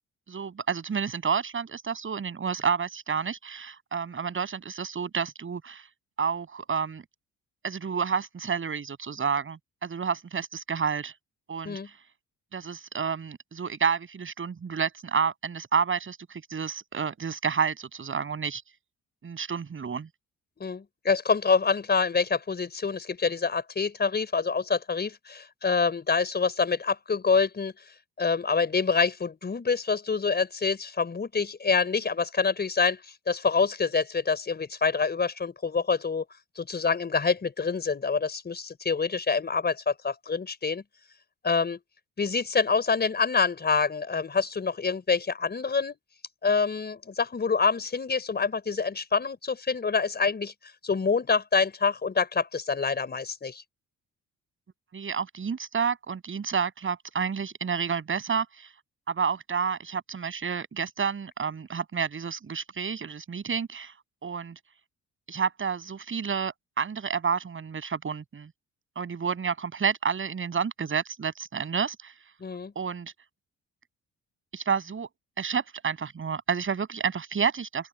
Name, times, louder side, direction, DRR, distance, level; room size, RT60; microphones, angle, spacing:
voice 1, 0.3-5.8 6.2-7.0 7.6-11.1 11.5-11.8 12.5-18.6 19.2-20.1 54.9-58.7 59.1-63.9 64.2-64.5 65.3-68.5 69.0-72.1 72.7-73.1 74.5-75.1 75.4-77.9, right 6 dB, 40° right, 7.8 m, -30 dB
voice 2, 20.6-27.7 28.2-36.2 36.5-40.8 41.4-41.8 42.2-46.0 46.4-50.5 50.8-53.6 72.4-72.7, left 5 dB, 35° left, 5.1 m, -26 dB
open air
cardioid pair, 90°, 30 cm